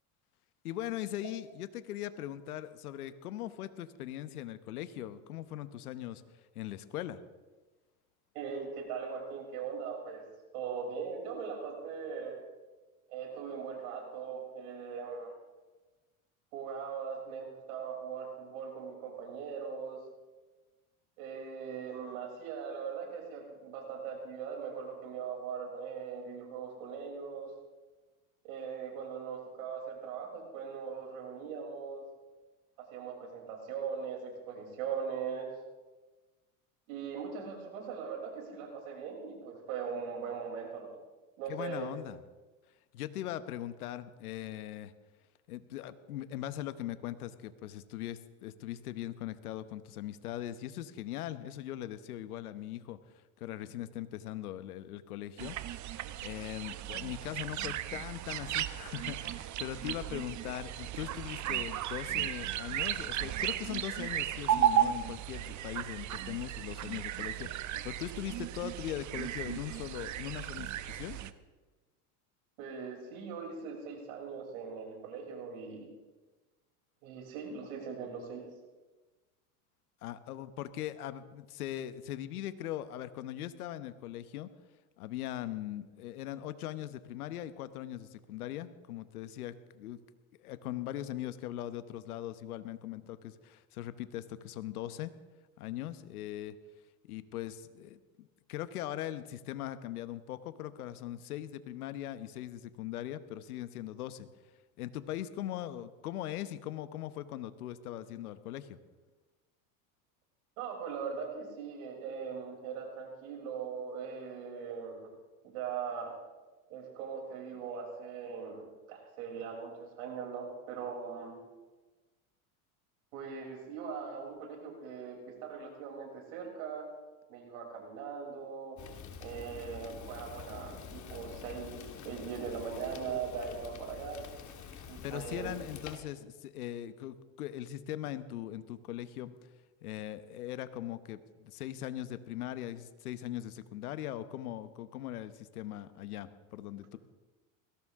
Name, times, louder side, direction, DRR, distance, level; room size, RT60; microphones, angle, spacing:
voice 1, 0.6-6.2 6.5-7.2 41.5-42.2 42.9-44.9 45.5-53.0 53.4-71.2 80.0-84.5 85.0-90.0 90.4-95.1 95.6-96.6 97.1-104.3 104.8-108.8 135.0-139.5 139.8-147.0, left 12 dB, 85° left, 12 dB, 1.2 m, -40 dB
voice 2, 8.3-10.3 10.5-12.4 13.1-15.3 16.5-20.0 21.2-27.5 28.4-32.0 32.9-35.6 36.9-41.0 41.4-41.9 72.6-75.9 77.0-78.5 110.6-115.1 115.4-116.1 116.7-121.4 123.1-126.8 127.3-128.8 129.2-134.2 134.9-135.6, right 6 dB, 75° right, 0 dB, 7.0 m, -40 dB
sound 1, 55.4-71.3, right 11 dB, 40° right, 1.0 m, -35 dB
Fire, 128.8-136.0, left 7 dB, 40° left, 2.5 m, -47 dB
21.5 x 17.5 x 3.7 m, 1.2 s
hypercardioid pair, 95°, 44 cm